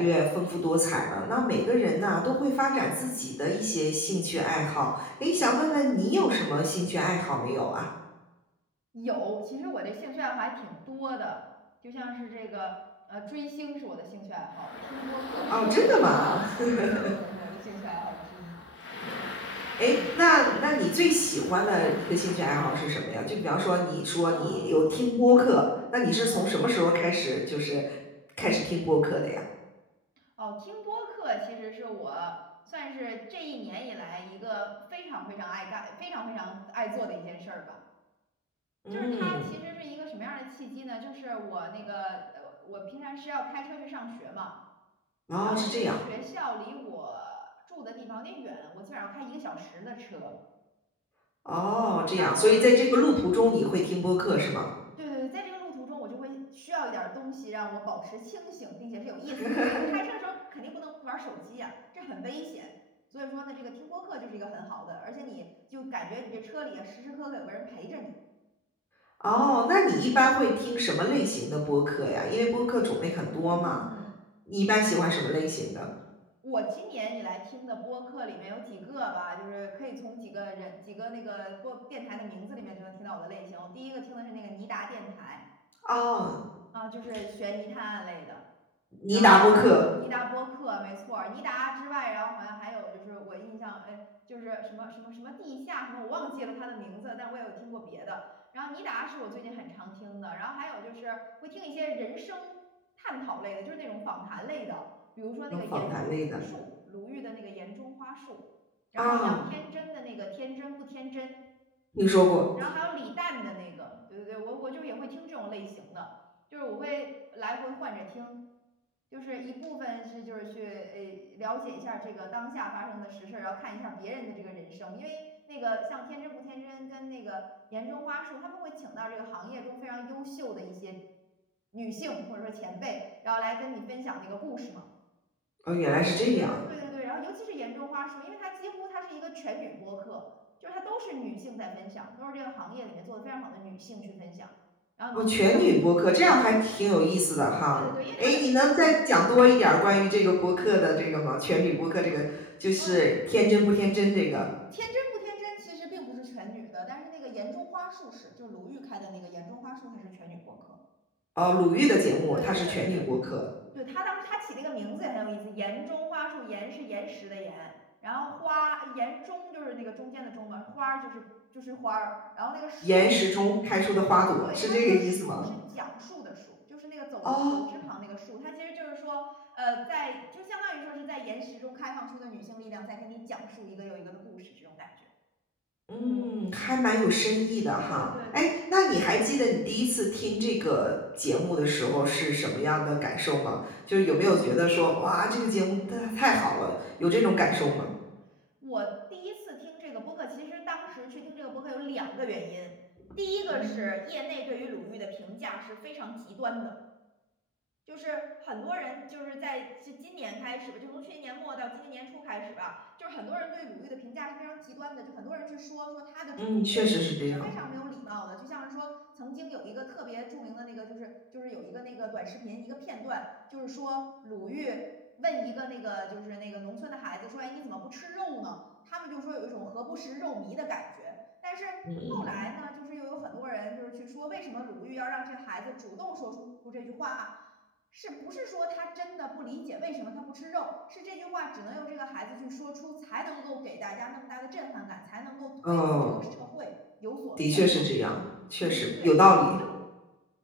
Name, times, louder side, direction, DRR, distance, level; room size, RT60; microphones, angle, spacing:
voice 1, 0.0-7.9 15.5-17.5 19.8-25.6 25.9-28.0 28.4-29.4 38.8-39.5 45.3-46.0 51.4-54.6 59.4-60.0 69.2-73.8 74.5-75.9 85.8-86.4 89.0-89.8 105.5-106.4 109.0-109.4 111.9-112.4 135.7-136.5 145.1-147.9 148.2-154.5 161.4-163.4 172.8-175.5 177.2-177.6 185.9-197.9 203.5-203.8 216.4-217.5 231.9-232.2 245.6-246.1 247.4-249.6, left 1 dB, 10° left, -2 dB, 3.4 m, -25 dB
voice 2, 8.9-11.4 11.8-12.8 13.1-18.6 19.9-20.0 24.3-24.7 26.2-26.5 30.4-32.4 32.7-37.8 38.9-44.5 45.4-50.4 52.1-52.7 55.0-62.7 63.1-65.5 65.7-68.1 73.3-74.1 76.4-85.4 86.7-88.4 89.1-89.5 90.0-94.0 94.3-98.2 98.5-102.6 103.0-104.8 105.2-106.0 106.3-108.4 108.9-111.4 112.6-116.1 116.5-118.4 119.1-125.2 125.5-127.4 127.7-131.0 131.7-134.8 135.9-140.2 140.6-144.5 145.0-145.8 146.2-146.3 147.7-148.5 148.8-149.0 152.8-153.0 154.7-160.8 162.3-163.0 163.7-167.7 168.0-171.2 171.5-173.1 174.4-184.9 186.0-186.3 186.6-186.7 187.8-188.5 194.0-194.5 198.6-202.7 203.2-206.7 207.9-216.4 216.7-216.8 217.3-224.8 225.2-228.6 228.9-231.1 231.4-231.8 232.1-237.3 237.9-246.7 247.0-247.8 248.6-249.1 249.6-249.7, right 2 dB, 45° right, 0 dB, 1.8 m, -38 dB
sound 1, 14.5-22.8, left 2 dB, 55° left, 1.5 m, -39 dB
9.4 x 8.9 x 8.7 m, 1.0 s
head